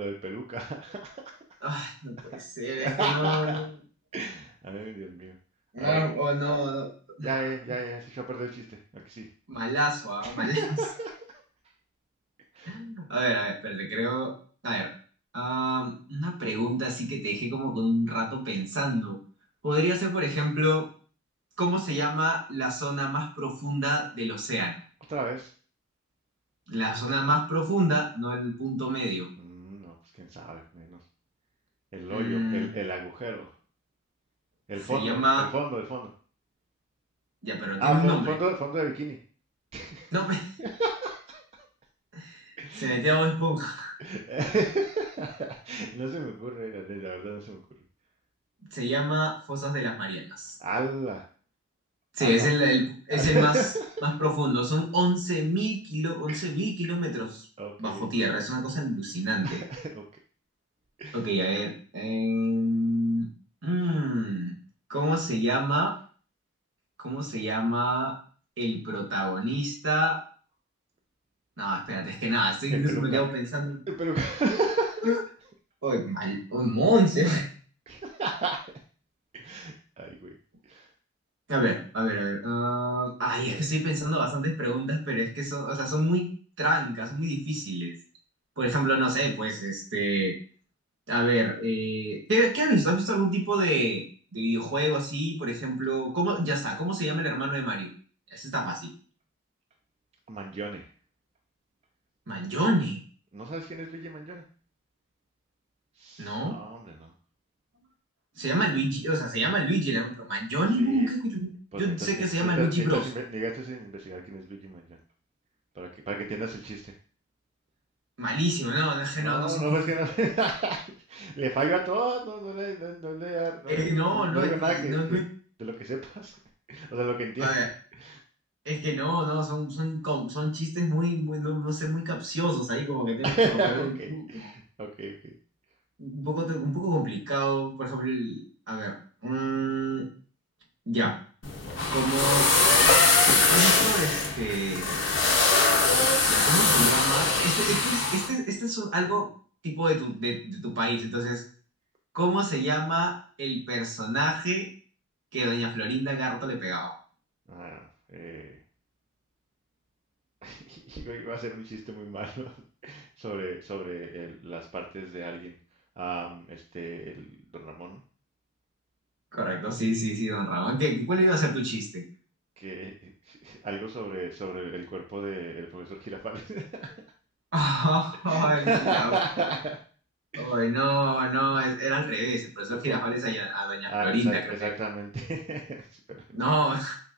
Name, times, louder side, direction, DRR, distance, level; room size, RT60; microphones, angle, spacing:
voice 1, 0.0-1.4 2.2-2.3 2.8-3.6 4.1-5.3 5.8-6.0 7.2-9.3 10.2-11.2 12.6-12.7 25.1-25.5 29.4-31.0 31.9-33.5 34.7-36.1 37.8-39.2 39.7-40.1 40.6-41.4 42.6-43.0 44.0-47.6 50.6-51.2 52.2-52.5 53.1-53.8 56.3-56.5 57.6-58.1 59.4-60.0 61.0-61.3 72.7-73.2 73.9-75.1 77.9-78.7 79.3-80.3 80.7-80.9 83.5-83.7 100.3-100.8 103.3-104.4 106.0-107.1 108.7-108.8 110.8-111.1 111.7-115.0 115.8-116.9 119.2-123.8 124.1-125.2 125.6-126.4 126.7-127.7 128.0-128.2 133.2-135.3 157.5-158.6 160.4-162.5 162.8-165.5 166.0-167.2 167.5-168.0 172.6-176.9 178.3-179.8 180.3-180.6 182.9-183.0 183.9-186.2, right 3 dB, 30° right, 2 dB, 0.3 m, -32 dB
voice 2, 1.6-3.6 5.7-6.9 7.2-7.3 9.5-10.8 12.6-14.3 14.6-14.9 15.3-19.2 19.6-20.9 21.6-24.7 26.7-29.3 32.1-32.7 34.8-35.5 37.4-38.3 40.1-40.5 42.1-42.4 42.8-44.0 48.7-50.5 52.2-53.6 54.0-57.4 57.8-59.6 61.1-63.3 63.6-64.6 64.9-65.9 67.0-68.1 68.6-70.2 71.6-73.8 75.0-75.2 75.8-77.5 81.5-86.3 86.6-87.9 88.6-90.3 91.1-94.0 94.3-97.9 98.3-98.9 102.3-103.0 106.2-106.6 108.4-113.1 118.2-119.6 123.7-125.2 127.4-127.7 128.6-134.5 136.0-138.9 139.2-140.0 140.9-141.2 141.9-142.5 143.5-144.9 146.3-149.3 149.6-151.4 152.1-153.1 153.4-154.7 155.3-156.9 169.3-172.0 177.5-179.1 180.4-184.7 186.3-187.0, right 1 dB, 80° right, 0 dB, 1.0 m, -27 dB
door hinge, 141.4-148.3, left 3 dB, 80° left, 0.9 m, -22 dB
4.0 x 3.1 x 2.4 m, 0.41 s
head